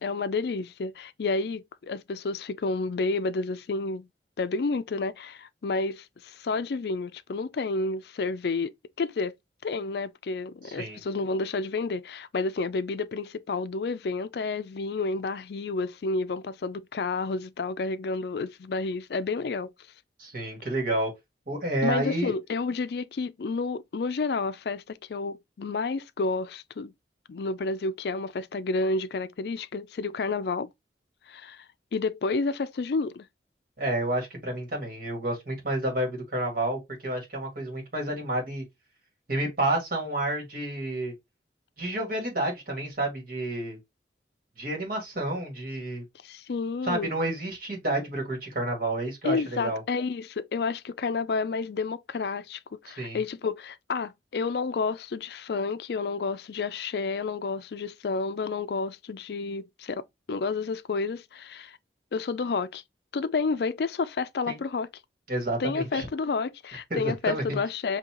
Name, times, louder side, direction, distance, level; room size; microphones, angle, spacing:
voice 1, 0.0-4.1 4.4-8.7 9.0-9.3 9.6-19.7 21.8-26.9 27.3-30.7 31.3-31.7 31.9-33.3 46.2-47.1 49.2-60.0 60.3-61.8 62.1-62.8 63.1-64.9 65.6-68.0, left 4 dB, 65° left, 0.4 m, -30 dB
voice 2, 10.6-11.0 20.2-21.1 21.5-22.3 33.8-38.6 39.3-41.1 41.8-43.8 44.6-46.0 46.8-49.8 53.0-53.2 64.5-64.6 65.3-66.1 66.9-67.6, right 1 dB, 50° right, 2.0 m, -30 dB
5.4 x 2.8 x 2.9 m
head